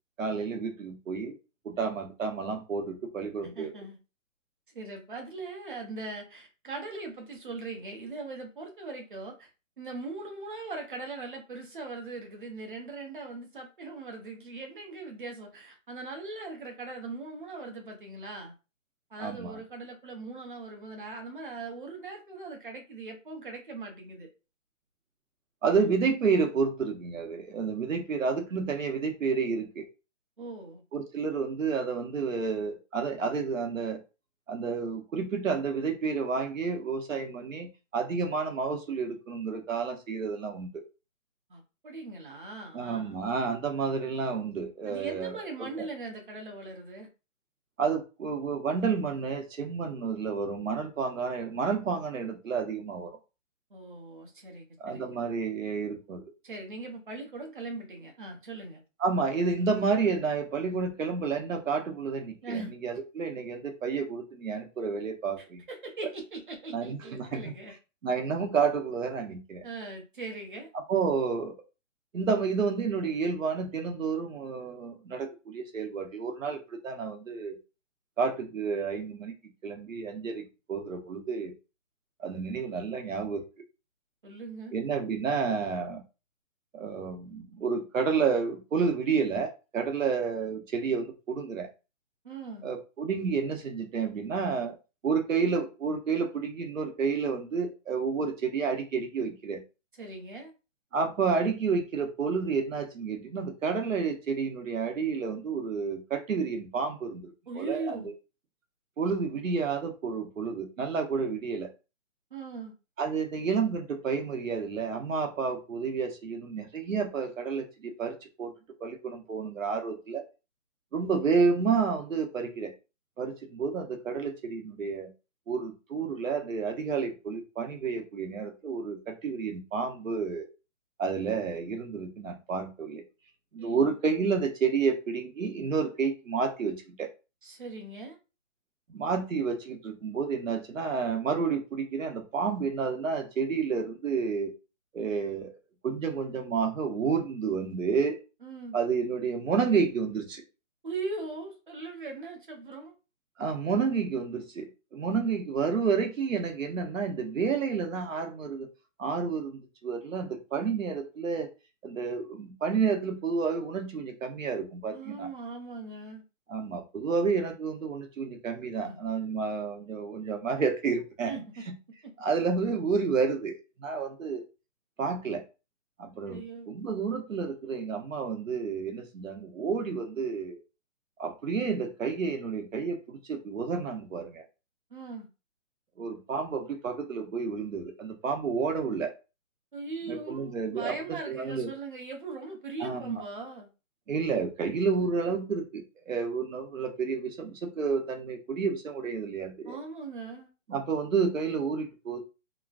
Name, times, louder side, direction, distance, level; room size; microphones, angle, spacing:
voice 1, 0.2-1.3 1.6-3.7 19.2-19.6 25.6-29.9 30.9-34.0 34.5-40.8 42.7-45.8 47.8-53.2 54.8-56.2 59.0-65.6 66.7-67.5 68.0-69.6 70.9-71.5 72.1-77.6 78.2-79.3 79.6-81.5 82.2-83.4 84.7-86.0 86.7-91.7 92.6-94.8 95.0-99.6 100.9-108.0 109.0-111.7 113.0-118.5 118.8-120.2 120.9-122.7 123.2-125.1 125.5-130.5 131.0-133.0 133.5-137.1 138.9-144.5 144.9-145.5 145.8-148.2 148.7-150.4 153.4-158.7 159.0-161.5 161.8-165.3 166.5-171.4 172.2-174.4 175.0-175.4 176.0-180.6 181.2-184.4 186.0-189.1 190.1-191.0 191.3-191.7 192.8-193.2 194.1-199.8 200.7-202.2, right 5 dB, 75° right, 0.9 m, -30 dB
voice 2, 3.6-4.0 4.7-9.5 9.8-18.5 19.1-24.3 25.6-25.9 30.4-30.8 41.5-43.2 44.9-47.1 53.7-55.2 56.4-58.8 62.4-62.7 65.4-67.7 69.6-70.7 84.2-84.7 92.2-92.7 100.0-100.5 107.5-108.1 112.3-112.7 133.6-134.0 137.4-138.2 148.4-148.8 150.8-152.9 164.9-166.2 168.8-169.0 171.3-171.6 176.3-176.7 184.9-185.3 189.7-193.7 199.7-200.5, right 3 dB, 40° right, 0.8 m, -40 dB
2.9 x 2.4 x 2.4 m
hypercardioid pair, 175°, 39 cm